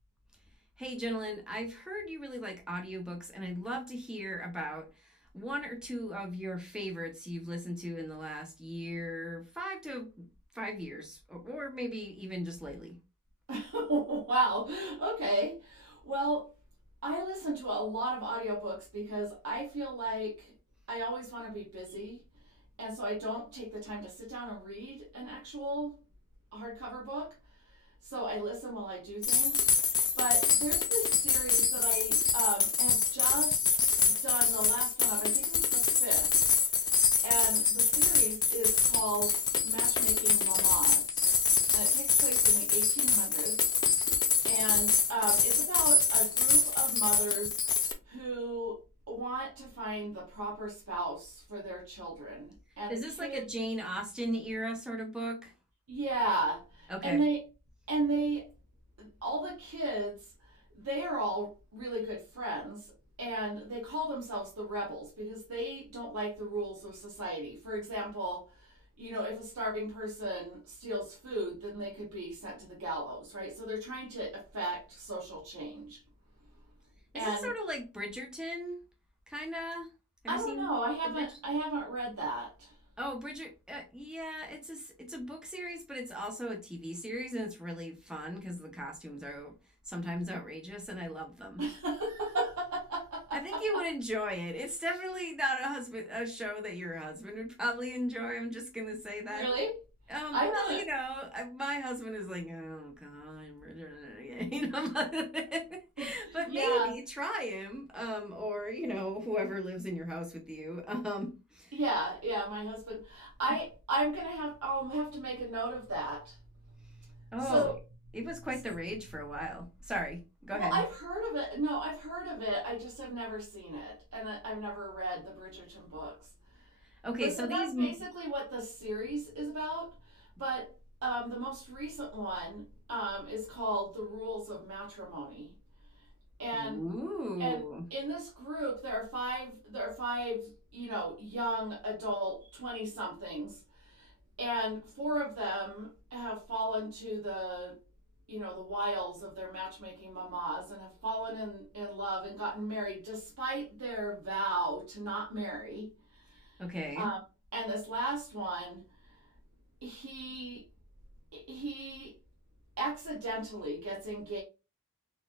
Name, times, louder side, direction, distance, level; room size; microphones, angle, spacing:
voice 1, 0.8-10.3 10.5-13.0 52.9-55.5 56.9-57.2 77.1-78.8 79.3-79.9 80.2-80.7 81.0-81.4 83.0-89.5 89.9-91.6 93.3-99.5 100.1-111.8 113.5-113.6 117.3-117.7 118.1-120.9 127.0-128.0 136.5-137.9 156.6-157.1, equal, 5° right, 0.7 m, -37 dB
voice 2, 13.5-16.5 17.0-20.5 20.9-22.2 22.8-26.0 26.5-27.3 28.0-33.7 34.2-36.3 36.8-39.4 39.6-41.2 41.7-43.6 44.5-47.5 48.1-53.5 55.9-57.4 57.9-58.5 59.0-62.9 63.2-76.0 77.1-77.5 80.3-82.7 91.6-93.6 99.3-99.8 100.3-100.8 106.0-106.9 111.7-116.4 117.5-117.7 120.5-126.2 127.2-130.7 131.0-135.5 136.4-136.8 137.4-137.6 137.9-144.1 144.4-147.8 148.3-156.5 157.0-157.2 157.5-158.8 159.8-160.6 161.3-162.1 162.8-164.4, right 1 dB, 80° right, 0.9 m, -35 dB
sound 1, 29.2-47.9, left 6 dB, 20° left, 0.4 m, -26 dB
4.0 x 2.9 x 2.4 m
head